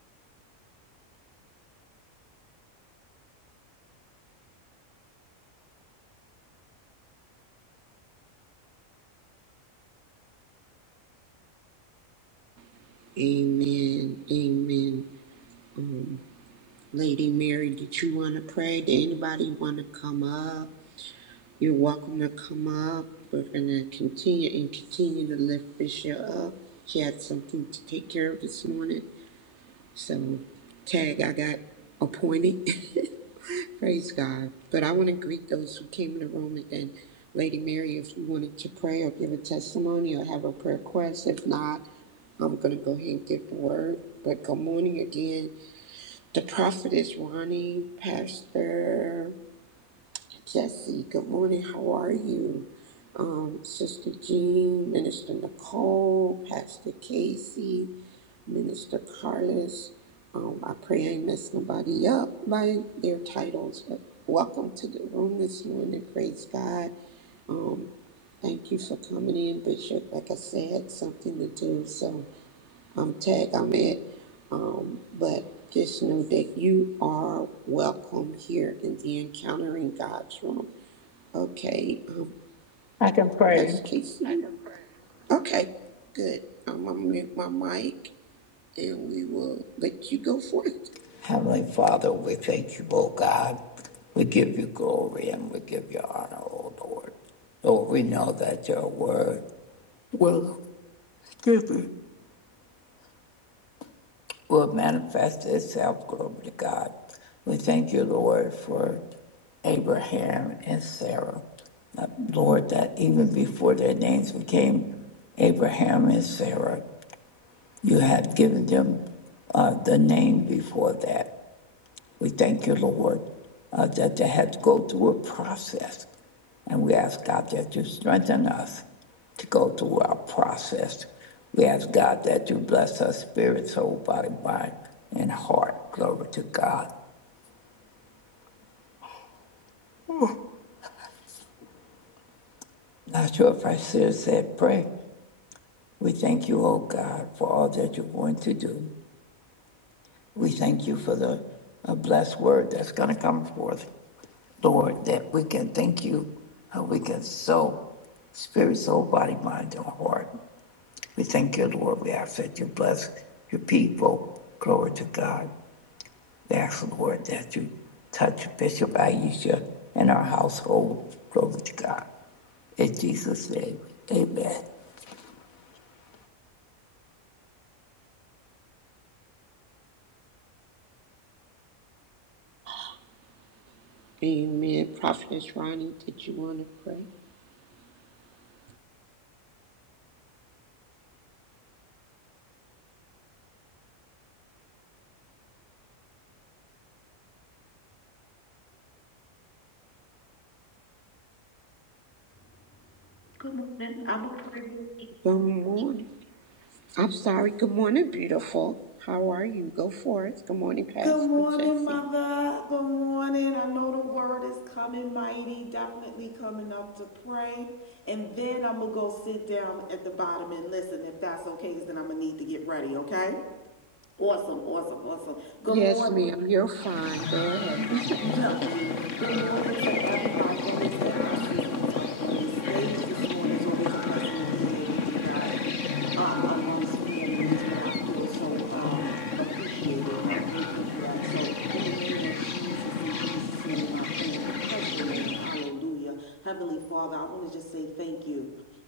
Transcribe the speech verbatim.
Amen. Amen. Um, Lady Mary, did you want to pray? Did anybody want to come up? You're welcome to come up. We're going to continue and continue to lift Bishop up. She had something to take care of this morning. So, tag, I got appointed. Praise God. But I want to greet those who came in the room, and then Lady Mary, if you wanted to pray or give a testimony or have a prayer request. If not, I'm going to go ahead and give the word. But good morning again. The prophetess Ronnie, Pastor Jesse, good morning. How are you? Um, Sister Jean, Minister Nicole, Pastor Casey, Minister Carlos. Um, I pray I ain't mess nobody up by their titles, but welcome to the room this morning. Praise God. Um, thank you for coming in, Bishop. Like I said, something to do. So I'm tag, I'm it. Um, but just know that you are welcome here in the Encountering God's room. Okay. Um, I can pray. I can pray. Okay, good. I'm going to mute my mic and we will let you go for it. Heavenly Father, we thank you, oh God. We give you glory and we give you honor, oh Lord. Lord, we know that your word will give you. will manifest itself, glory to God. We thank you, Lord, for Abraham and Sarah. Uh, Lord, that even before their names became Abraham and Sarah, you had given them uh, the name before that. We thank you, Lord, uh, that they had to go through a process. And we ask, God, that you strengthen us to go through our process. We ask, God, that you bless our spirit, soul, body, mind, and heart. Glory to God. Ooh. Not sure if I should have said pray. We thank you, oh God, for all that you're going to do. We thank you for the a blessed word that's going to come forth, Lord, that we can thank you, how we can sow spirit, soul, body, mind, and heart. We thank you, Lord. We ask that you bless your people. Glory to God. We ask, Lord, that you touch Bishop Aisha and our household. Glory to God. In Jesus' name, amen. Amen. Prophetess Ronnie, did you want to pray? Good morning. I'm Good morning. I'm sorry. Good morning, beautiful. How are you? Go for it. Good morning, Pastor Good morning, Jesse. Mother. Good morning. I know the word is coming mighty. Definitely coming up to pray. And then I'm going to go sit down at the bottom and listen. If that's okay, because then I'm going to need to get ready, okay? Awesome, awesome, awesome. Good yes, morning. Yes, ma'am. You're fine. Go ahead. Good morning to everybody. Heavenly Father, I want to just say thank you.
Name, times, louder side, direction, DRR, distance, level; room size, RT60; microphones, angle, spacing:
voice 1, 13.1-15.0 15.5-16.2 16.9-20.7 21.0-26.5 26.9-29.3 29.9-31.6 32.0-37.1 37.3-41.8 42.4-49.4 50.1-52.6 53.1-57.9 58.5-59.9 60.3-64.0 64.3-66.9 67.5-67.9 68.4-72.4 72.9-75.5 75.7-80.7 81.3-82.3 83.5-83.7 83.9-84.9 85.2-85.7 86.1-86.4 86.7-87.9 88.7-90.8 182.7-183.0 184.2-187.1 205.2-206.1 206.9-211.1 211.6-211.7 225.7-228.2, right 6 dB, 55° right, 14 dB, 1.4 m, -28 dB
voice 2, 83.0-83.8 91.2-97.0 97.6-99.4 100.1-100.6 101.4-101.9 104.5-106.9 107.5-109.0 109.6-111.4 111.9-114.8 115.4-116.8 117.8-119.0 119.5-121.3 122.2-123.2 123.7-126.0 126.7-128.8 129.4-134.7 135.1-136.9 139.0-139.3 140.1-140.4 140.8-141.1 143.1-144.9 146.0-148.9 150.4-151.4 151.8-153.9 154.6-156.3 156.7-157.8 158.3-160.3 161.2-163.1 163.5-164.2 164.6-165.5 166.5-167.7 168.1-169.6 170.0-171.0 171.3-172.1 172.8-173.8 174.1-174.6 175.1-175.4, left 4 dB, 80° left, 11 dB, 2.0 m, -24 dB
voice 3, 203.4-205.1 211.0-223.4 224.2-226.2 228.2-248.5, left 1 dB, 10° left, 2 dB, 4.7 m, -32 dB
sound 1, 226.7-245.7, left 5 dB, 60° left, 1.8 m, -30 dB
28.0 x 26.0 x 7.4 m, 1.0 s
omnidirectional pair, 1.4 m